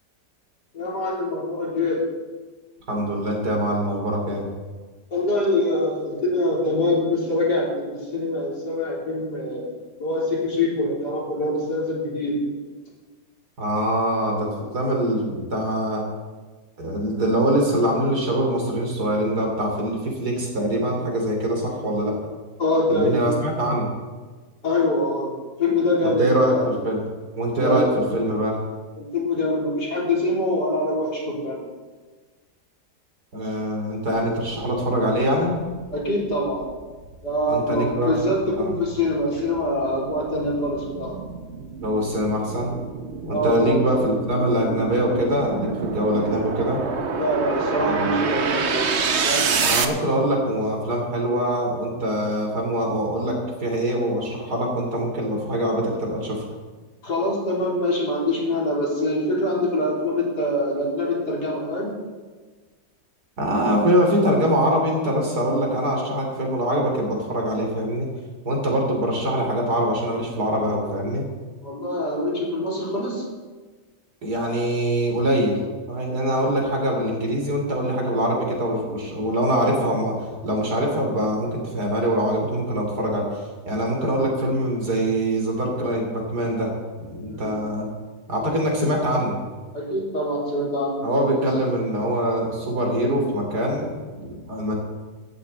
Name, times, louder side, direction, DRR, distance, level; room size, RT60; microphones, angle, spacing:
voice 1, 0.7-2.0 5.1-12.4 22.6-23.2 24.6-26.2 26.5-26.7 27.6-27.9 29.0-31.6 35.9-36.7 37.2-41.2 43.3-44.1 47.1-49.0 49.2-49.5 57.0-61.9 71.6-73.2 87.2-87.6 89.7-91.0 91.3-91.6, left 1 dB, 75° left, -3 dB, 4.2 m, -24 dB
voice 2, 2.9-4.4 13.6-16.0 16.8-22.2 22.9-23.9 26.0-27.0 27.3-27.9 28.1-28.6 33.3-35.5 37.5-38.2 38.6-38.7 41.8-42.7 43.2-46.8 47.8-48.1 49.6-56.5 63.4-68.1 68.4-71.3 74.2-75.6 75.9-80.2 80.4-86.7 87.0-87.9 88.3-89.4 91.0-94.7, equal, 70° right, 0 dB, 3.8 m, -23 dB
sound 1, 35.7-49.9, right 5 dB, 45° right, 1.1 m, -28 dB
16.0 x 13.5 x 4.2 m, 1.3 s
omnidirectional pair, 1.8 m